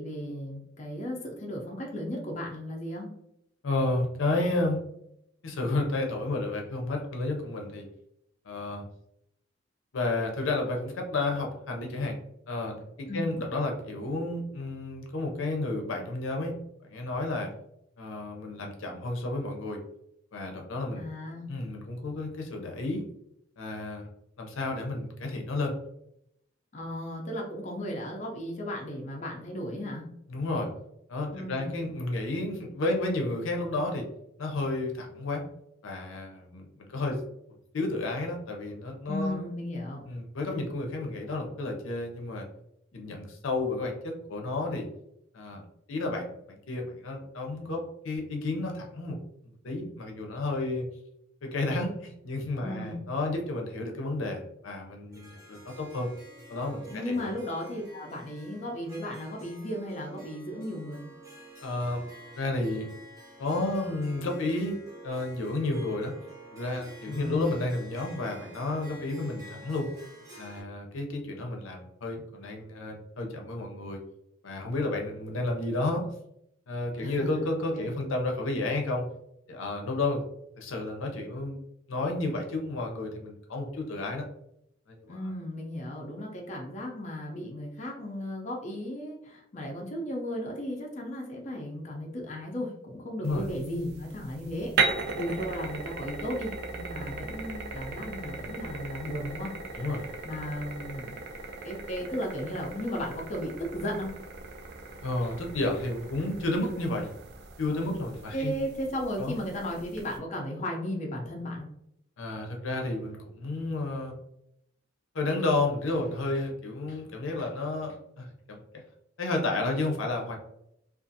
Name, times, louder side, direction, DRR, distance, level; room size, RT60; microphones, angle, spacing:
voice 1, 0.0-3.1 13.1-13.3 20.9-21.5 26.7-30.1 31.3-31.8 39.1-40.0 52.6-53.0 56.9-61.0 67.1-67.6 77.0-78.0 85.1-99.9 100.2-101.2 101.6-104.1 107.7-107.9 108.3-111.7, equal, 35° left, -1 dB, 0.5 m, -35 dB
voice 2, 3.6-4.8 5.4-7.9 8.5-8.9 9.9-12.2 12.5-16.5 16.8-17.5 18.0-19.8 20.3-21.0 21.5-23.0 23.6-24.1 24.4-25.7 30.3-30.7 31.1-34.1 34.4-35.4 35.8-37.2 37.7-39.4 40.1-42.5 42.9-44.9 45.3-45.6 45.9-46.3 46.7-49.2 49.4-50.9 51.4-56.1 56.5-57.3 61.6-62.0 62.4-62.9 63.4-64.8 65.0-66.1 66.5-69.9 70.4-74.0 74.4-76.0 76.7-79.0 79.5-80.2 80.6-81.6 81.9-84.2 84.9-85.3 93.2-93.4 99.8-100.0 105.0-107.1 107.6-108.5 109.2-109.4 112.2-114.1 115.1-118.6 119.2-120.4, left 2 dB, 85° left, 2 dB, 0.6 m, -31 dB
Harp, 55.1-70.6, right 1 dB, 20° right, 0.7 m, -49 dB
sound 1, 93.2-110.2, right 4 dB, 55° right, 0.4 m, -37 dB
2.5 x 2.4 x 2.6 m, 0.77 s
head